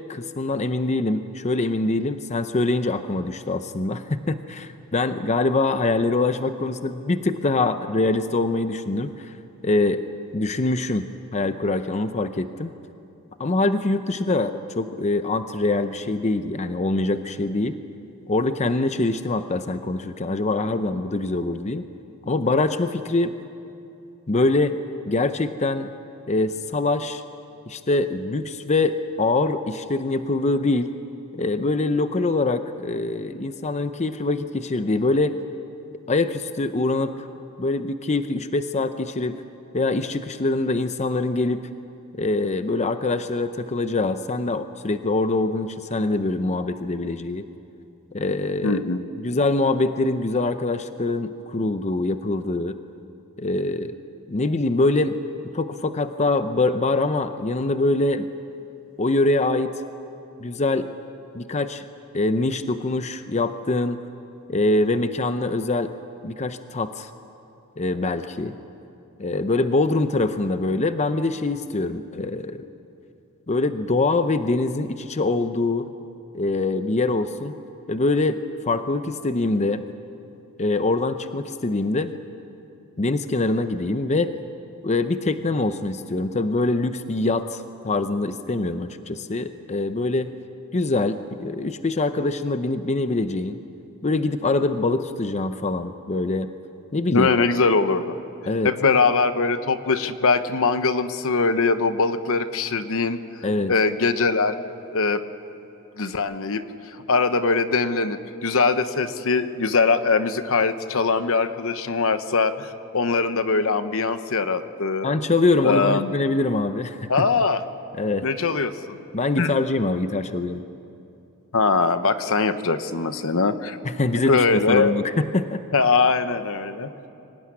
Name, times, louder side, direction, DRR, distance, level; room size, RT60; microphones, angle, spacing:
voice 1, 0.1-9.3 9.6-10.0 10.3-12.7 13.4-17.8 18.3-21.8 22.3-23.3 24.3-24.8 25.1-25.9 26.3-27.2 27.7-30.9 31.3-35.3 36.1-37.2 37.6-39.4 39.7-41.7 42.2-47.5 48.1-48.8 49.2-52.8 53.4-54.0 54.3-55.2 55.5-58.3 59.0-59.7 60.4-60.9 61.3-61.8 62.1-64.0 64.5-65.9 66.2-67.1 67.8-68.6 69.2-72.6 73.5-75.9 76.3-77.5 77.9-79.8 80.6-82.1 83.0-84.3 84.8-90.3 90.7-93.6 94.0-96.5 96.9-97.3 98.5-98.7 103.4-103.7 115.0-117.1 118.0-118.3 119.1-120.6 123.8-125.6, left 2 dB, 30° left, 10 dB, 0.6 m, -24 dB
voice 2, 48.6-49.0 97.1-98.2 98.6-103.2 103.7-104.5 104.9-105.2 106.0-106.6 107.1-115.1 115.6-116.1 117.1-117.6 118.2-119.0 119.4-119.5 121.5-123.8 124.3-124.9 125.7-126.9, left 4 dB, 65° left, 11 dB, 1.0 m, -21 dB
24.0 x 18.5 x 9.8 m, 2.7 s
head